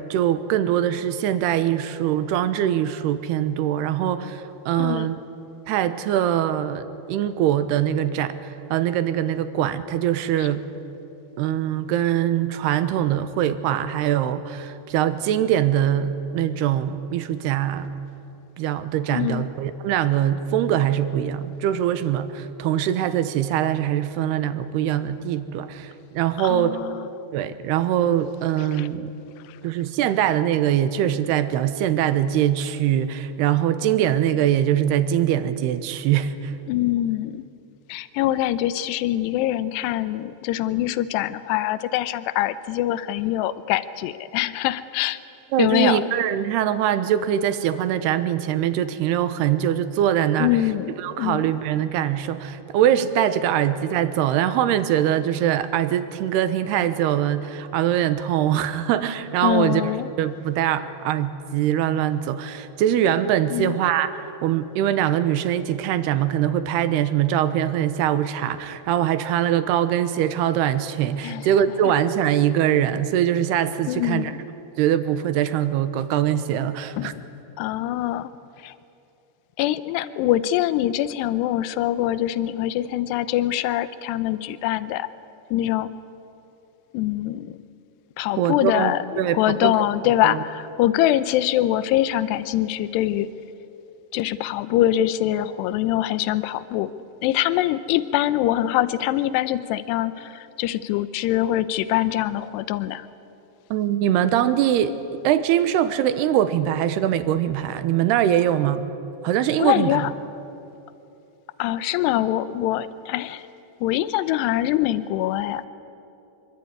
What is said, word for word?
就更多的是现代艺术、装置艺术偏多。然后，嗯，泰特英国的那个展，呃，那个那个那个馆，它就是，嗯，跟传统的绘画还有比较经典的那种艺术家比较的展比较多一点，他们两个风格还是不一样，就是为什么同是泰特旗下，但是还是分了两个不一样的地段。然后对，然后嗯，就是现代的那个也确实在比较现代的街区，然后经典的那个也就是在经典的街区。嗯，哎，我感觉其实一个人看这种艺术展的话，然后再戴上个耳机，就会很有感觉，对，就是有没有？一个人看的话，你就可以在喜欢的展品前面就停留很久，就坐在那儿，也不用考虑别人的感受。我也是戴着个耳机在走，但后面觉得就是耳机听歌听太久了，耳朵有点痛，然后我就嗯是不戴耳耳机乱乱走。其实原本计划我们因为两个女生一起看展嘛，可能会拍点什么照片，喝点下午茶，然后我还穿了个高跟鞋、超短裙，结果就完全一个人，所以就是下次去看展，绝对不会再穿高高高跟鞋了。哦，哎，那我记得你之前有跟我说过，就是你会去参加 Gymshark 他们举办的那种嗯跑步活动，的对，活跑步课动，对吧？我个人其实我非常感兴趣，对于就是跑步的这系列的活动，因为我很喜欢跑步。哎，他们一般我很好奇，他们一般是怎样就是组织或者举办这样的活动的？嗯，你们当地，哎，Gymshark 是个英国品牌还是个美国品牌啊？你们那儿也有吗？好像是英我感觉国品牌。啊，是吗？我我哎，我印象中好像是美国哎。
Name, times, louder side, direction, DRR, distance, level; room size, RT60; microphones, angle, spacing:
voice 1, 0.0-5.2 5.7-10.7 11.4-17.9 18.6-26.8 27.3-29.1 29.6-36.5 45.5-50.5 51.0-59.9 60.2-74.3 74.8-77.1 88.4-89.7 90.2-90.4 103.7-104.9 105.2-108.9 109.2-110.0, right 10 dB, 75° right, 11 dB, 3.1 m, -22 dB
voice 2, 4.8-5.1 10.4-10.5 19.1-19.5 26.4-27.0 28.7-28.9 36.7-37.4 37.9-45.2 45.6-46.0 50.4-51.5 59.4-60.1 63.5-63.8 71.2-71.5 73.9-74.4 77.0-78.3 78.6-78.8 79.6-85.1 85.5-85.9 86.9-87.6 88.2-93.3 94.1-96.9 97.2-103.1 109.6-110.1 111.6-113.5 113.8-115.7, left 13 dB, 80° left, 14 dB, 2.9 m, -24 dB
25.5 x 24.0 x 9.6 m, 2.8 s
omnidirectional pair, 4.9 m